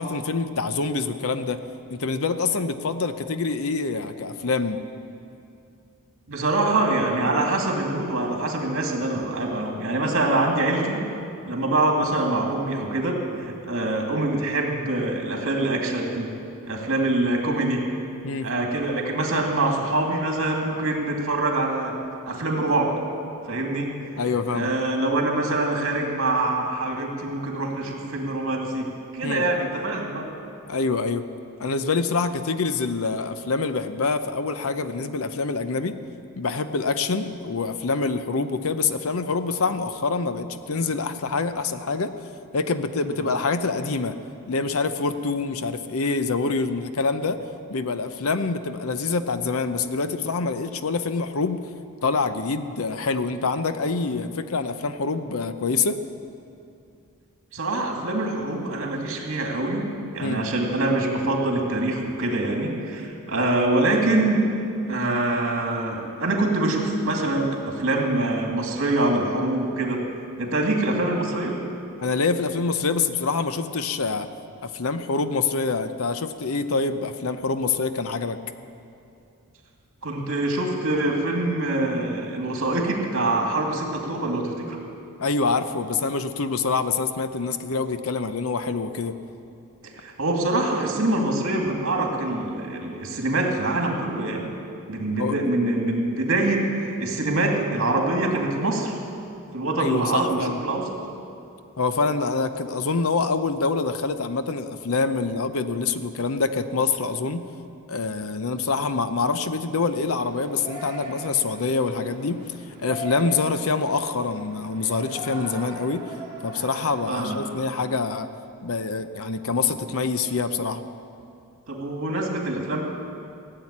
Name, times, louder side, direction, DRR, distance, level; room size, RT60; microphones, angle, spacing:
voice 1, 0.0-1.6 1.9-4.8 18.2-18.5 24.2-24.7 29.2-29.4 30.7-31.2 31.6-35.9 36.4-42.2 42.5-44.2 44.5-47.4 47.7-51.6 52.0-56.0 60.2-60.4 72.0-74.3 74.6-78.4 85.2-89.1 95.2-95.4 99.8-100.6 101.8-107.4 107.9-112.4 112.8-116.1 116.4-118.3 118.6-120.8, left 4 dB, 70° left, 10 dB, 0.7 m, -25 dB
voice 2, 6.3-11.0 11.5-16.3 16.7-17.8 18.4-21.9 22.3-22.9 23.5-23.9 24.5-28.9 29.1-30.3 43.2-43.3 57.5-59.9 60.1-64.4 64.9-70.0 70.4-71.6 80.0-84.8 90.0-94.5 94.9-99.0 99.5-100.8 117.1-117.4 121.7-122.8, right 2 dB, 60° right, 1 dB, 2.4 m, -24 dB
Yell, 110.1-117.8, right 1 dB, 20° right, 1.9 m, -39 dB
16.0 x 7.8 x 9.8 m, 2.6 s
head